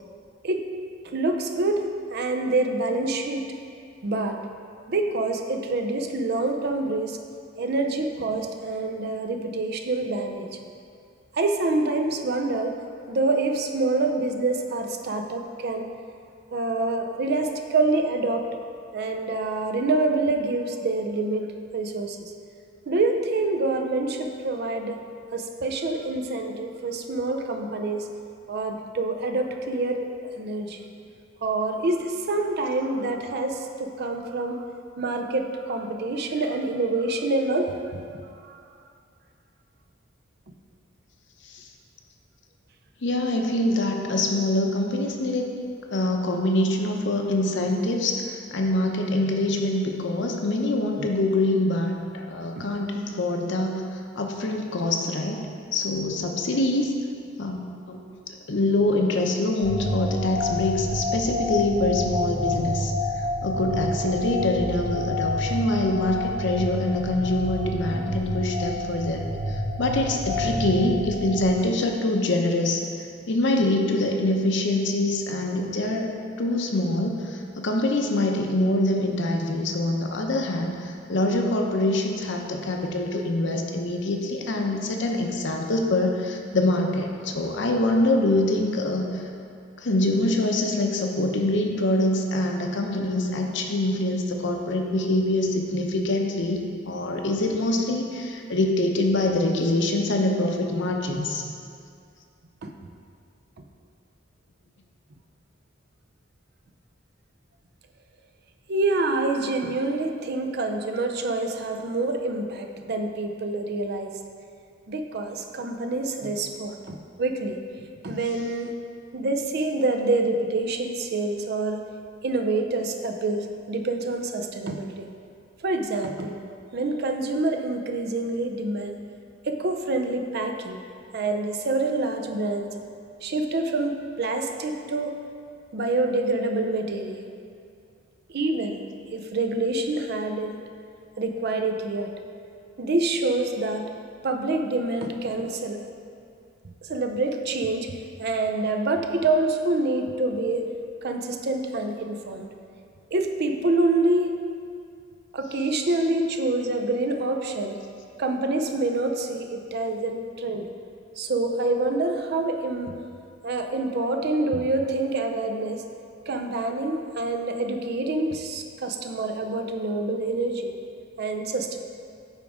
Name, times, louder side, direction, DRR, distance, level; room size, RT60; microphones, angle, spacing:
voice 1, 1.0-3.5 4.0-4.4 4.9-7.2 7.6-10.5 11.3-12.8 13.1-15.9 16.5-18.5 18.9-22.2 22.9-25.0 25.3-28.1 28.5-30.8 31.4-34.6 35.0-38.6 51.0-51.1 52.5-52.7 67.9-68.0 102.6-102.7 108.7-114.2 114.9-117.6 118.0-118.7 119.1-121.8 122.2-125.1 125.6-126.4 126.7-129.0 129.4-130.8 131.1-132.8 133.2-135.2 135.7-137.3 138.3-138.8 139.1-140.6 141.2-142.1 142.8-143.9 144.2-145.8 146.8-150.6 151.0-152.5 153.1-154.4 155.3-157.8 158.2-160.7 161.2-162.9 163.4-165.8 166.3-170.7 171.2-171.8, right 2 dB, 55° right, 5 dB, 0.5 m, -26 dB
voice 2, 43.0-45.5 45.9-53.8 54.2-55.5 55.7-56.9 57.4-58.0 58.3-62.9 63.4-72.8 73.3-76.1 76.4-89.2 89.8-101.4, left 1 dB, 65° left, 2 dB, 0.7 m, -25 dB
sound 1, 59.6-71.5, left 1 dB, 80° left, 1.1 m, -28 dB
8.9 x 3.5 x 4.8 m, 2.4 s
head